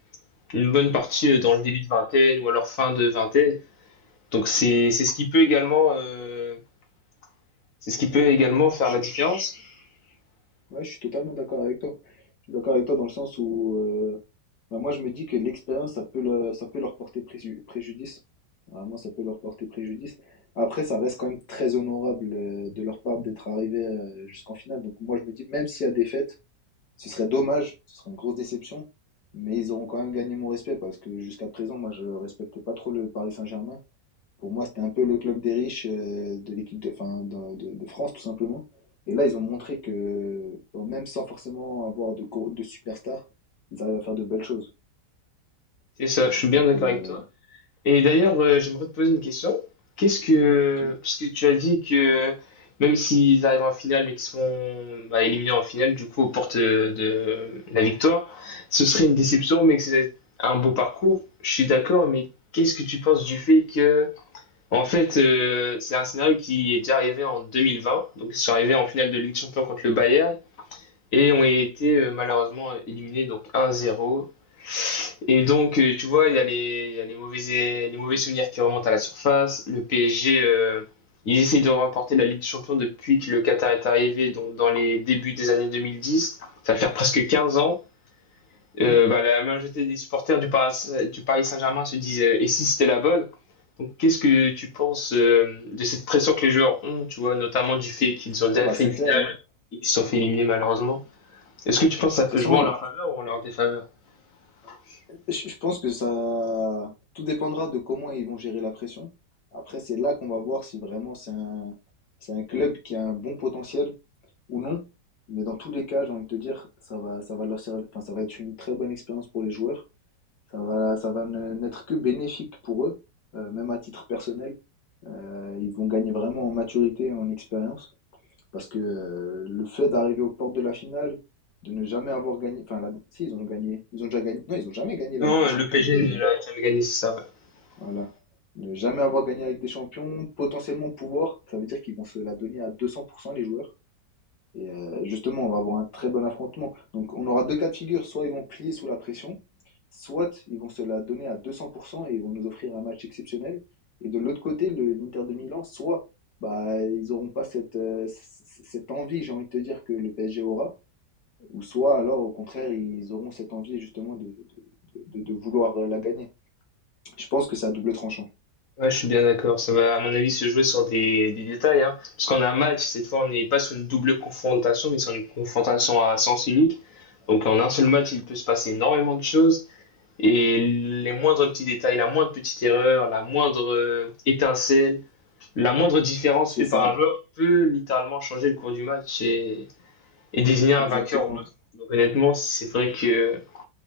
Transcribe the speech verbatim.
une bonne partie euh, dans le début de vingtaine ou alors fin de vingtaine. Donc c'est c'est ce qui peut également euh, c'est ce qui peut également faire la différence. Ouais, je suis totalement d'accord avec toi. Je suis d'accord avec toi dans le sens où euh, bah, moi je me dis que l'expérience ça peut le- ça peut leur porter préju- préjudice. Vraiment, ça peut leur porter préjudice. Après, ça reste quand même très honorable euh, de leur part d'être arrivé euh, jusqu'en finale. Donc moi je me dis, même s'il y a défaite, ce serait dommage, ce serait une grosse déception. Mais ils auront quand même gagné mon respect parce que jusqu'à présent, moi je respecte pas trop le Paris Saint-Germain. Pour moi, c'était un peu le club des riches euh, de l'équipe de, enfin, de, de- de France, tout simplement. Et là, ils ont montré que, bon, même sans forcément avoir de, gros- de superstars, ils arrivent à faire de belles choses. C'est ça, je suis bien d'accord Et avec euh, toi. Et d'ailleurs, euh, j'aimerais te poser une question. Qu'est-ce que, parce que tu as dit que même s'ils arrivent en finale et qu'ils sont bah, éliminés en finale, du coup, aux portes de, de la victoire, ce serait une déception, mais que c'est un beau parcours. Je suis d'accord, mais qu'est-ce que tu penses du fait que, en fait, euh, c'est un scénario qui est déjà arrivé en deux mille vingt, donc ils sont arrivés en finale de Ligue des Champions contre le Bayern et ont été euh, malheureusement éliminés donc un zéro. Et donc, euh, tu vois, il y a les, il y a les mauvais, les mauvais souvenirs qui remontent à la surface. Le P S G, euh, ils essayent de remporter la Ligue des Champions depuis que le Qatar est arrivé, donc dans les débuts des années deux mille dix. Ça va faire presque quinze ans. Euh, bah, la majorité des supporters du Paris, du Paris Saint-Germain se disent euh, et si c'était la bonne? Donc, qu'est-ce que tu penses euh, de cette pression que les joueurs ont, tu vois, notamment du fait qu'ils ont déjà bah, fait c'est une clair, finale hein. et qu'ils se sont fait éliminer malheureusement? Est-ce que tu penses que ça De toute peut jouer en façon, leur faveur ou en leur défaveur? je je pense que ça, tout dépendra de comment ils vont gérer la pression. Après, c'est là qu'on va voir si vraiment c'est un, c'est un club qui a un bon potentiel ou non. Mais dans tous les cas, j'ai envie de te dire, ça va, ça va leur servir- enfin, ça va être une très bonne expérience pour les joueurs. Ça va, ça va ne- n'être que bénéfique pour eux, euh, même à titre personnel. Euh, ils vont gagner vraiment en maturité et en expérience. Parce que euh, le fait d'arriver aux portes de la finale, de ne jamais avoir gagné, enfin, là, si, ils ont gagné, ils ont déjà gagné, non, ils ont jamais gagné la Ligue Non, des le Champions. P S G ne l'a jamais gagné, c'est ça. Ouais. Voilà. Ne jamais avoir gagné avec des champions, potentiellement pouvoir, ça veut dire qu'ils vont se la donner à deux cents pour cent les joueurs. Et euh, justement, on va avoir un très bon affrontement. Donc on aura deux cas de figure, soit ils vont plier sous la pression, soit ils vont se la donner à deux cents pour cent et ils vont nous offrir un match exceptionnel. Et de l'autre côté, le l'Inter de Milan, soit bah, ils n'auront pas cette, euh, c- cette envie, j'ai envie de te dire, que le P S G aura, ou soit alors au contraire, ils auront cette envie justement de, de, de- de vouloir la gagner. Je pense que c'est à double tranchant. Ouais, je suis bien d'accord. Ça va, à mon avis, se jouer sur des, des détails, hein. Parce qu'en un match, cette fois, on n'est pas sur une double confrontation, mais sur une confrontation à sens unique. Donc, en un seul match, il peut se passer énormément de choses. Et les moindres petits détails, la moindre petite erreur, la moindre euh, étincelle, la moindre différence C'est faite par un ça, joueur peut littéralement changer le cours du match et, et désigner un vainqueur ou exactement. l'autre. Donc, honnêtement, c'est vrai que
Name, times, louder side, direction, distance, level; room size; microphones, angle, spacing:
voice 1, 0.5-3.6 4.3-6.6 7.8-9.6 46.0-47.2 47.8-49.6 50.0-52.3 52.8-60.1 60.4-62.2 62.5-64.1 64.7-70.4 70.7-70.8 71.1-74.3 74.6-80.8 81.2-87.8 88.8-93.3 93.8-99.3 99.7-101.0 101.6-103.8 104.7-104.8 135.2-137.2 168.8-176.7 177.3-179.6 180.2-185.0 185.5-189.6 190.3-191.3 191.9-193.6, left 4 dB, 55° left, 1.4 m, -22 dB
voice 2, 8.8-9.4 10.7-12.1 12.5-14.2 14.7-18.2 18.7-20.1 20.6-26.2 27.0-28.8 29.3-33.8 34.4-38.6 39.1-43.2 43.7-44.7 46.4-47.2 50.8-50.9 88.8-89.0 98.5-99.3 102.3-102.7 105.1-109.1 109.5-111.7 112.3-113.9 114.5-114.8 115.3-119.8 120.5-123.0 123.3-124.5 125.1-127.9 128.5-131.2 131.6-136.2 137.8-138.1 138.6-143.7 144.5-149.4 149.9-153.6 154.0-156.0 156.4-158.3 158.7-160.7 161.5-164.4 164.9-166.3 167.2-168.2 186.6-186.9 190.8-191.4, left 4 dB, 70° left, 2.2 m, -29 dB
5.0 x 2.8 x 3.5 m
omnidirectional pair, 1.9 m